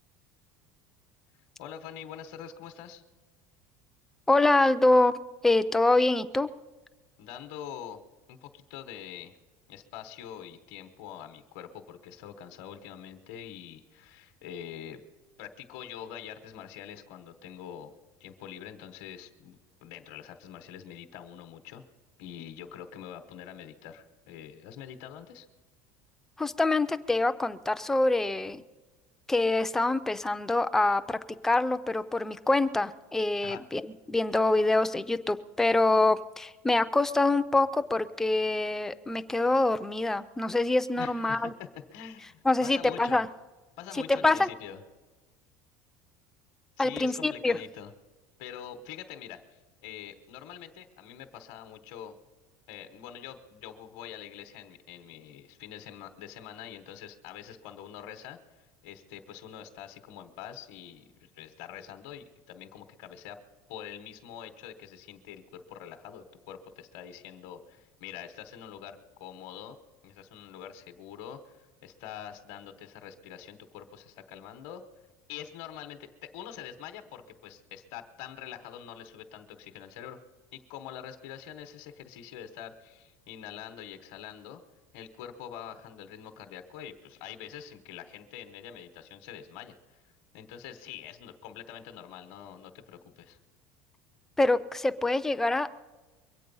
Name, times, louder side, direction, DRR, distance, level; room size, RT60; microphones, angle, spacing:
voice 1, 1.6-3.0 7.2-8.0 8.3-9.4 9.7-15.0 15.4-17.9 18.2-21.8 22.2-25.5 33.4-33.6 41.0-41.5 41.9-43.2 43.8-44.8 46.8-47.9 48.4-52.2 52.7-58.4 58.8-63.4 63.7-69.8 70.0-74.8 75.3-80.2 80.5-84.6 84.9-90.0 90.3-93.4, left 9 dB, 55° left, 7 dB, 1.0 m, -45 dB
voice 2, 4.3-5.1 5.4-6.5 26.4-28.6 29.3-31.2 31.4-33.8 34.1-41.5 42.4-43.3 43.9-44.5 46.8-47.6 94.4-95.7, left 2 dB, 5° left, 11 dB, 0.4 m, -25 dB
23.0 x 8.6 x 5.4 m, 1.2 s
cardioid pair, 175°, 8 cm